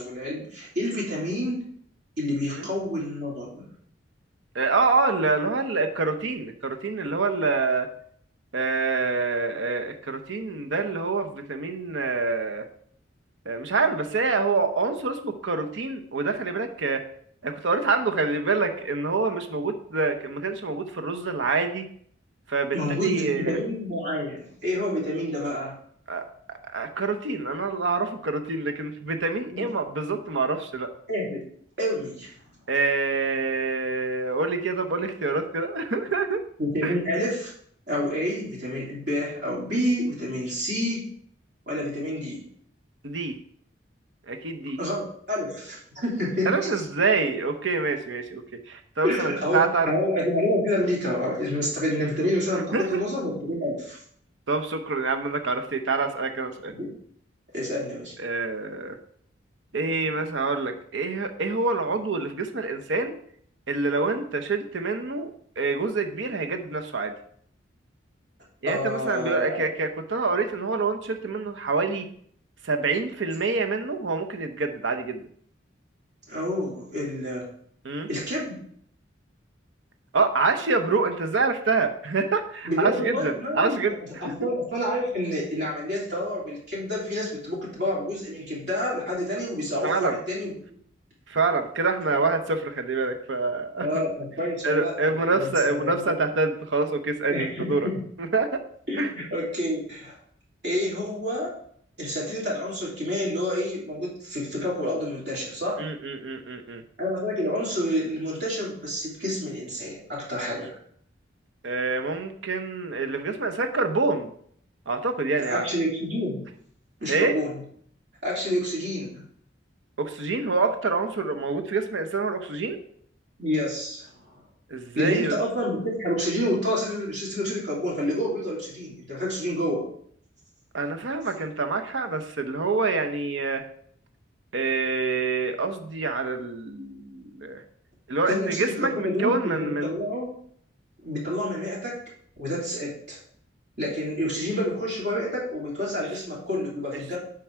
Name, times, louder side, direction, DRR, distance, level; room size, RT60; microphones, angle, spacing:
voice 1, 0.0-1.6 2.2-3.7 22.7-25.7 29.4-29.7 31.1-31.4 31.8-32.3 36.6-37.5 37.9-41.1 41.7-42.4 44.8-46.6 49.0-54.0 56.7-56.9 57.5-58.1 68.7-69.6 76.3-77.5 78.1-78.6 82.6-83.8 84.2-90.5 92.2-92.4 93.8-96.2 97.3-98.0 98.9-100.1 100.6-101.5 102.0-105.8 107.0-110.8 115.4-116.4 117.0-117.6 118.2-119.2 123.4-124.4 124.9-129.8 138.3-140.3 141.0-142.0 142.4-143.2 143.8-147.2, left 1 dB, 60° right, -5 dB, 3.0 m, -28 dB
voice 2, 4.5-7.9 8.5-12.6 13.5-17.0 17.4-21.9 22.5-23.6 26.1-26.2 26.7-30.9 32.7-36.4 36.8-36.9 43.0-43.4 44.3-44.8 46.5-48.4 48.7-49.9 52.7-53.0 54.5-56.7 58.2-59.0 59.7-63.2 63.7-65.3 65.6-67.1 68.6-72.1 72.6-75.3 77.8-78.1 80.1-84.3 89.8-90.2 91.3-94.0 94.6-97.9 98.2-98.6 99.0-99.1 105.8-106.8 110.6-110.7 111.6-114.3 114.9-115.7 117.1-117.3 120.0-122.8 124.7-125.4 130.7-133.6 134.5-137.6 138.1-139.9, right 3 dB, 80° right, 6 dB, 0.9 m, -26 dB
7.7 x 4.9 x 4.6 m, 0.63 s
head